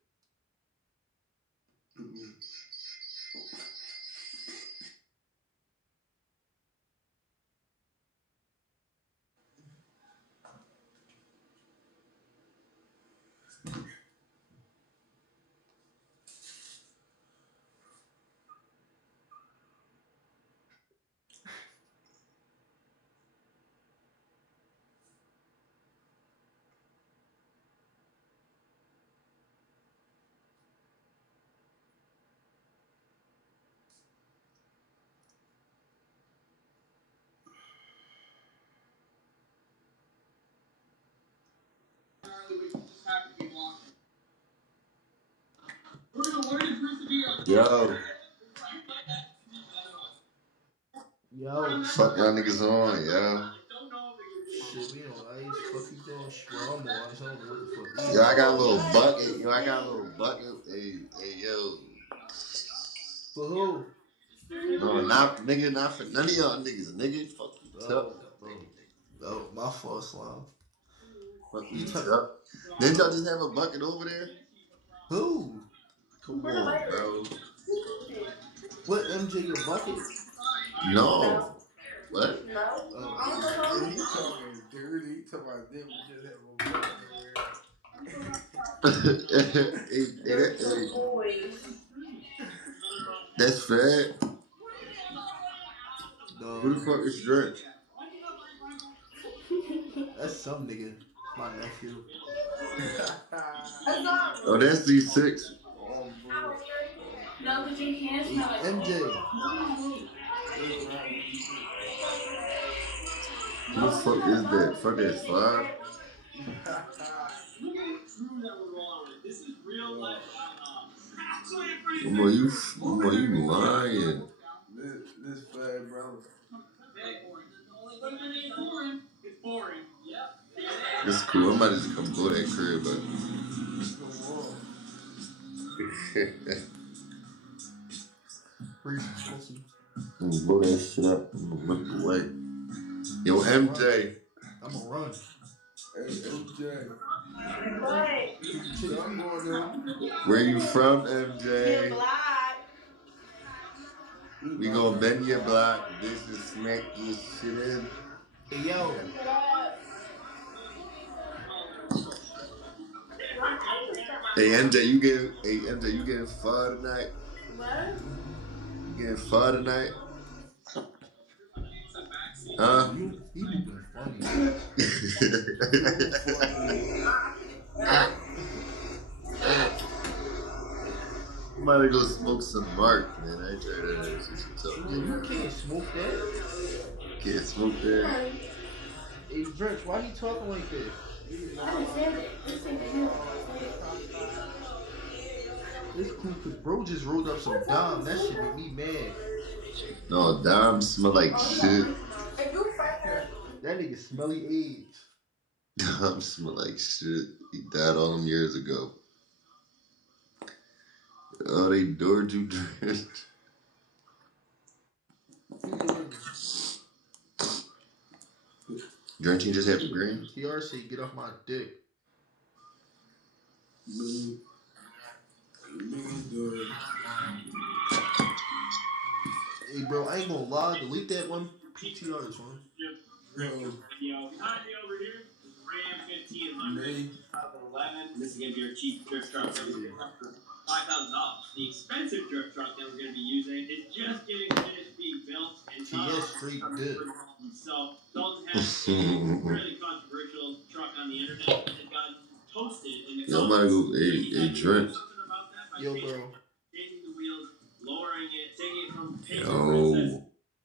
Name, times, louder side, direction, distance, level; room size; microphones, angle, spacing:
voice 1, 2.0-4.9 9.6-10.1 10.4-10.6 12.3-12.5 12.9-13.0 13.4-14.0 16.3-16.8 17.8-17.9 19.3-19.4 37.5-38.5 83.7-86.8 87.1-87.4 88.0-88.6 89.7-89.8 92.4-92.9 94.8-95.0 95.3-95.4 98.7-98.8 102.8-103.9 104.7-104.8 105.7-106.5 107.0-107.9 110.5-111.6 116.3-117.4 119.6-120.3 124.7-126.3 133.6-134.6 135.4-135.6 138.0-138.1 139.0-139.2 141.6-141.7 144.4-144.6 145.9-147.0 148.6-149.7 154.4-155.6 158.7-158.9 175.8-176.8 184.7-185.6 185.8-186.3 190.3-190.4 191.3-194.7 203.0-203.2 213.1-213.2 218.7-218.9 223.9-224.3 225.5-227.1 229.4-229.5 233.4-233.8 236.6-237.2 251.1-251.4, right 1 dB, 55° right, 0.9 m, -40 dB
voice 2, 42.2-43.9 45.6-48.3 48.6-49.2 49.5-50.1 50.9-51.0 51.5-54.9 55.4-61.9 62.1-63.4 64.5-67.5 67.9-68.5 71.0-72.2 72.5-74.3 74.9-75.1 76.2-77.5 78.2-78.9 79.5-80.1 80.4-81.5 82.1-82.4 83.0-84.2 85.9-86.1 87.9-90.9 91.9-92.2 92.8-94.3 94.6-98.9 99.2-99.3 99.7-99.8 101.3-101.4 102.1-103.0 103.9-104.0 104.4-105.5 109.4-110.0 110.5-110.8 111.0-111.6 111.8-112.1 112.6-112.7 113.1-116.1 116.3-116.8 117.1-124.6 126.5-126.6 126.9-129.0 129.2-138.7 139.0-139.3 140.0-144.1 144.4-144.8 145.8-146.4 147.0-148.0 148.4-148.9 149.4-151.9 153.6-153.7 154.1-154.3 154.6-158.1 159.5-159.6 160.2-160.8 161.4-167.1 168.9-170.3 170.7-170.8 171.7-172.9 174.1-174.3 174.8-176.4 177.9-178.1 179.4-179.7 180.8-181.1 181.6-184.3 184.6-185.1 187.2-188.1 199.7-201.8 205.8-207.3 207.5-208.9 211.2-213.2 215.5-215.6 216.4-216.8 217.4-217.6 219.2-220.2 224.1-224.2 224.8-225.1 226.1-226.2 226.6-230.0 230.9-231.0 231.8-232.1 232.8-232.9 233.3-233.5 234.0-235.2 235.6-236.9 237.3-246.3 246.6-247.1 247.4-252.2 252.5-256.1 256.7-257.5 257.8-260.2, right 4 dB, 85° right, 0.5 m, -29 dB
voice 3, 51.3-51.8 54.5-58.3 63.4-63.9 67.7-68.7 69.2-70.4 71.0-71.1 71.7-72.1 72.9-73.1 75.1-75.6 78.9-80.0 82.9-83.6 96.3-96.9 100.1-101.0 101.4-102.0 108.3-109.2 138.8-139.6 143.3-143.9 144.6-145.2 148.5-149.2 153.4-153.7 154.7-155.2 158.5-159.0 164.6-164.7 172.5-173.6 174.0-174.2 184.9-186.2 189.3-191.0 195.9-199.2 203.6-205.0 215.7-216.1 219.8-221.7 229.7-231.5 231.7-232.6 239.5-239.9 245.8-247.1 255.8-256.3, right 1 dB, 20° right, 0.6 m, -35 dB
voice 4, 58.0-59.3 59.6-59.9 62.0-62.2 64.5-65.2 69.3-69.4 71.4-72.0 72.7-72.9 76.3-77.1 77.7-78.3 81.1-81.4 81.8-82.0 82.4-83.8 86.6-86.7 87.3-87.6 88.1-88.3 90.1-92.5 93.1-93.2 94.7-95.0 96.4-96.5 98.1-98.5 99.1-100.3 101.2-101.8 102.2-103.1 103.9-104.6 105.9-106.0 106.3-116.6 117.8-118.0 147.3-151.0 151.3-154.5 155.3-162.1 162.5-162.7 163.1-164.4 165.4-166.7 167.1-169.5 169.8-170.4 171.6-173.1 173.4-173.8 174.2-174.8 176.5-185.5 185.8-189.4 189.7-196.6 197.2-200.3 200.6-200.8 201.1-203.6, left 1 dB, 75° left, 1.8 m, -35 dB
3.6 x 2.3 x 3.8 m
head